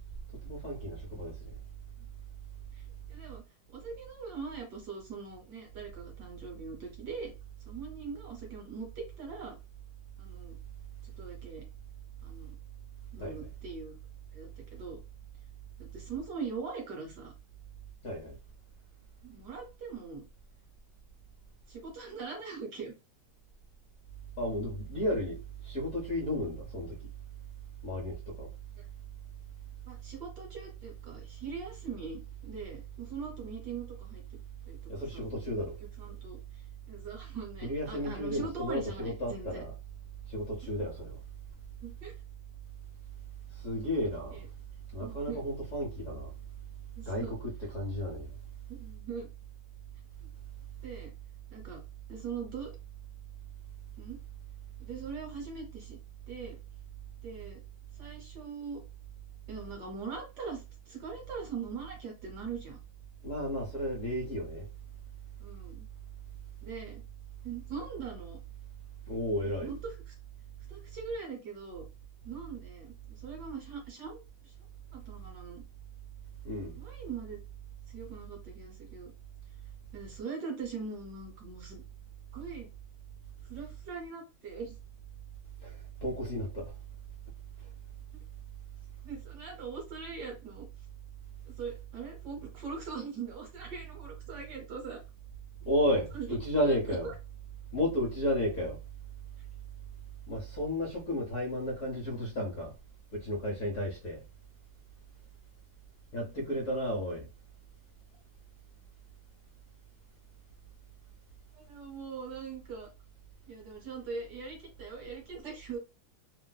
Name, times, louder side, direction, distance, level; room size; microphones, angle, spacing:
voice 1, 0.4-1.5 13.2-13.5 18.0-18.4 24.4-27.0 27.8-28.5 34.9-35.8 37.6-39.7 40.3-41.2 43.6-44.4 44.9-46.3 47.1-48.3 63.2-64.7 69.1-69.7 76.4-76.8 85.6-86.7 95.6-97.1 97.7-98.8 100.3-102.7 103.1-104.2 106.1-107.3, equal, 55° left, 1.0 m, -33 dB
voice 2, 3.1-3.4 3.7-7.3 7.7-9.5 10.2-10.6 11.0-11.6 12.2-12.5 13.1-13.9 14.3-15.0 15.8-17.3 19.2-20.2 21.7-22.9 28.8-28.9 29.9-34.2 34.7-34.8 35.1-35.2 36.0-36.4 36.9-39.6 41.8-42.1 44.3-44.4 45.0-45.4 47.0-47.3 48.7-49.3 50.8-51.1 51.5-51.8 52.1-52.7 54.0-54.2 54.8-56.0 56.3-56.6 57.2-57.6 58.0-58.8 59.5-62.8 65.4-65.9 66.6-67.0 67.4-68.4 69.5-69.8 70.7-71.8 72.2-74.2 74.4-74.5 74.9-75.6 76.8-77.4 77.9-79.1 79.9-81.8 82.3-82.7 83.5-84.8 89.0-90.7 91.4-95.0 96.1-96.3 96.7-96.8 111.5-112.9 113.5-115.8, right 5 dB, 65° right, 1.2 m, -41 dB
3.2 x 2.5 x 2.2 m
omnidirectional pair, 2.1 m